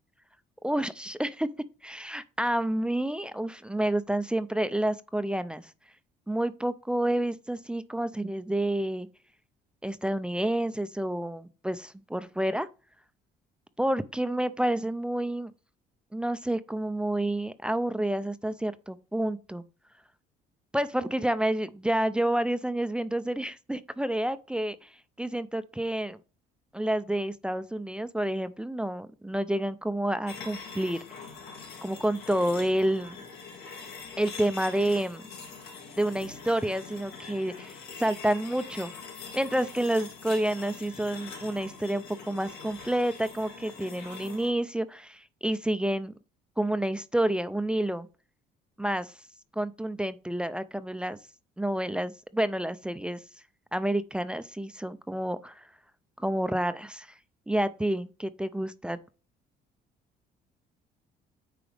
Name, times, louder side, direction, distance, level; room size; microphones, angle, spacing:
voice 1, 0.6-1.5 1.8-5.7 6.3-9.1 9.8-12.7 13.8-15.5 16.1-19.6 20.7-24.9 25.2-26.2 26.7-31.0 31.8-33.2 34.2-35.2 36.0-38.9 39.3-46.1 46.6-48.1 48.8-49.1 49.6-51.2 51.6-53.2 53.7-55.6 56.2-57.1 57.5-59.0, right 1 dB, 5° right, 0.4 m, -29 dB
sound 1, 30.3-44.5, left 5 dB, 80° left, 2.2 m, -44 dB
8.7 x 4.9 x 3.4 m
cardioid pair, 110°, 17 cm